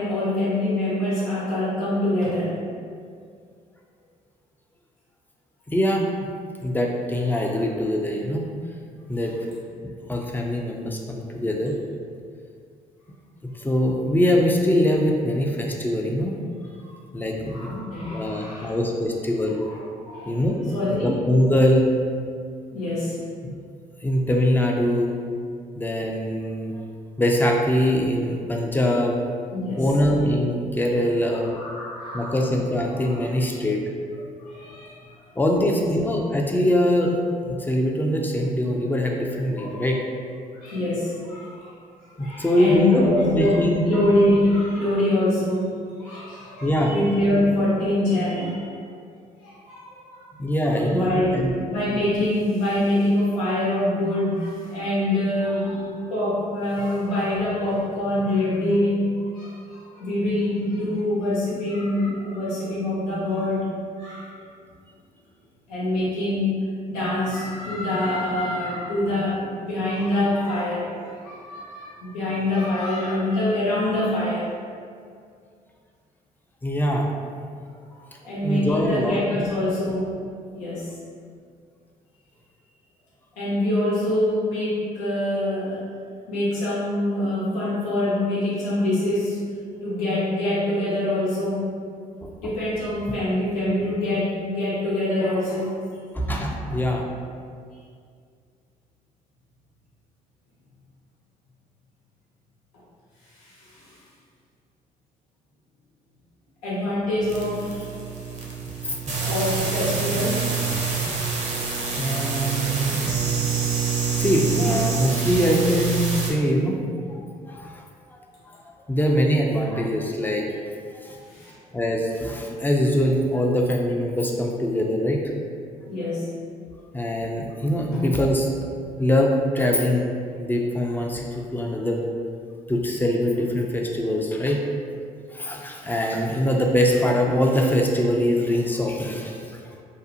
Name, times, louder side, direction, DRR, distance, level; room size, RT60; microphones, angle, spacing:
voice 1, 0.0-2.6 17.5-18.8 19.6-19.8 20.0-20.4 20.7-21.1 22.7-23.2 29.5-29.8 31.2-32.4 33.0-33.3 34.4-35.0 35.6-35.8 39.2-39.3 39.6-40.1 40.6-41.7 42.2-45.6 46.0-48.7 49.4-50.3 50.7-51.4 51.7-63.7 64.0-64.3 65.7-74.4 78.2-80.0 80.5-80.9 83.4-85.8 86.3-89.4 89.8-91.7 92.4-95.7 103.4-103.9 106.6-107.8 108.8-111.1 114.5-114.7 121.3-121.5 125.9-126.3 127.9-128.0, left 1 dB, 90° left, -8 dB, 0.7 m, -25 dB
voice 2, 5.7-6.3 6.6-8.5 9.1-9.3 10.1-11.7 13.4-16.3 17.1-17.7 18.0-19.6 20.3-20.6 20.9-21.9 23.4-23.6 24.0-25.1 25.8-26.7 27.2-29.2 29.8-31.5 32.1-33.8 35.4-37.2 37.6-40.0 42.2-43.9 46.6-46.9 50.4-51.6 76.6-77.1 77.4-77.5 78.4-79.5 92.2-92.5 96.1-97.0 108.8-109.0 112.0-113.5 114.2-116.8 117.1-117.2 117.5-117.8 118.5-118.6 118.9-120.5 121.0-121.2 121.7-125.2 126.9-128.5 129.0-130.0 130.4-132.0 132.7-134.6 135.3-139.6, equal, 10° left, 0 dB, 0.4 m, -23 dB
sound 1, 107.2-116.3, right 6 dB, 40° right, 0.6 m, -26 dB
2.6 x 2.0 x 2.6 m, 2.2 s
hypercardioid pair, 50°, 19 cm